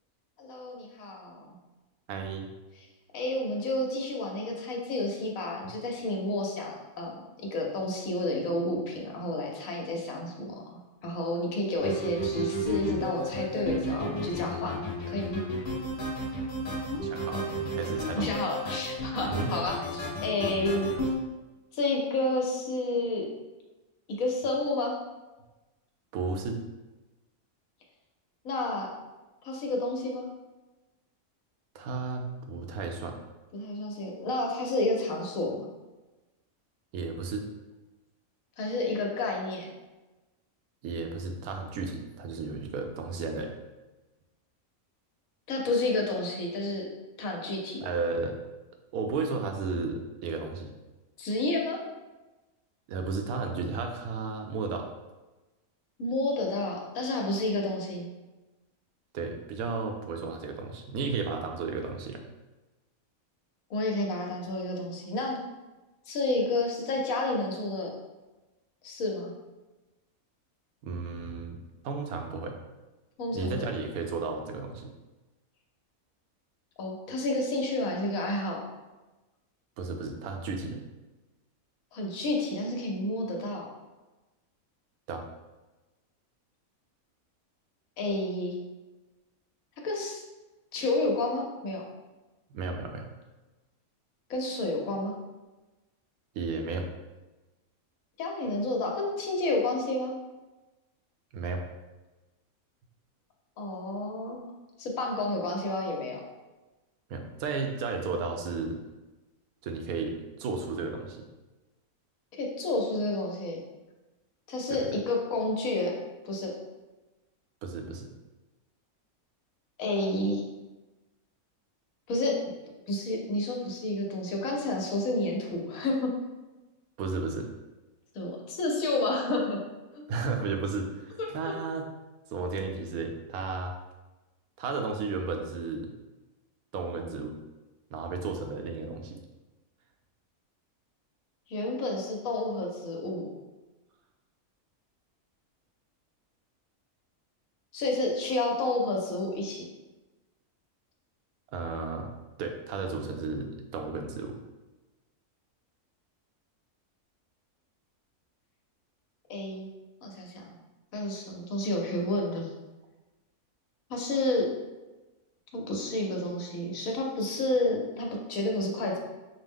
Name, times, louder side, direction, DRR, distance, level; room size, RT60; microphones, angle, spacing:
voice 1, 0.4-1.6 3.1-7.1 7.5-10.5 11.0-14.8 15.1-15.4 18.1-20.9 21.7-23.2 24.1-25.0 28.4-28.9 29.4-30.3 33.5-35.6 38.6-39.7 45.5-46.9 47.2-47.8 51.2-51.8 56.0-58.1 63.7-65.4 66.1-67.9 68.8-69.3 73.2-73.6 76.8-78.6 81.9-83.7 88.0-88.5 89.8-90.2 90.7-91.8 94.3-95.1 98.2-100.1 103.6-104.5 104.8-106.2 112.4-113.6 114.5-115.9 116.2-116.5 119.8-120.4 122.1-122.4 122.9-126.1 128.1-129.6 131.2-131.5 141.5-143.3 147.7-149.6 159.3-159.7 160.0-160.4 160.9-162.5 163.9-164.5 165.5-169.0, left 2 dB, 75° left, 0 dB, 1.2 m, -30 dB
voice 2, 2.1-2.5 17.0-18.3 19.3-19.6 26.1-26.6 31.7-33.1 36.9-37.5 40.8-43.5 47.8-48.4 48.9-50.7 52.9-54.9 59.1-62.2 70.8-71.6 71.8-72.6 73.3-74.9 79.8-80.8 85.1-85.2 92.5-93.1 96.3-96.9 101.3-101.6 107.1-108.8 109.6-111.3 114.7-114.9 117.6-118.1 127.0-127.5 130.1-131.9 132.3-133.7 134.6-135.9 136.7-137.4 137.9-139.2 151.5-154.4, right 4 dB, 80° right, 4 dB, 1.1 m, -33 dB
sound 1, 11.8-21.2, equal, 50° left, 1.1 m, -33 dB
5.1 x 2.0 x 3.5 m, 1.1 s
omnidirectional pair, 1.5 m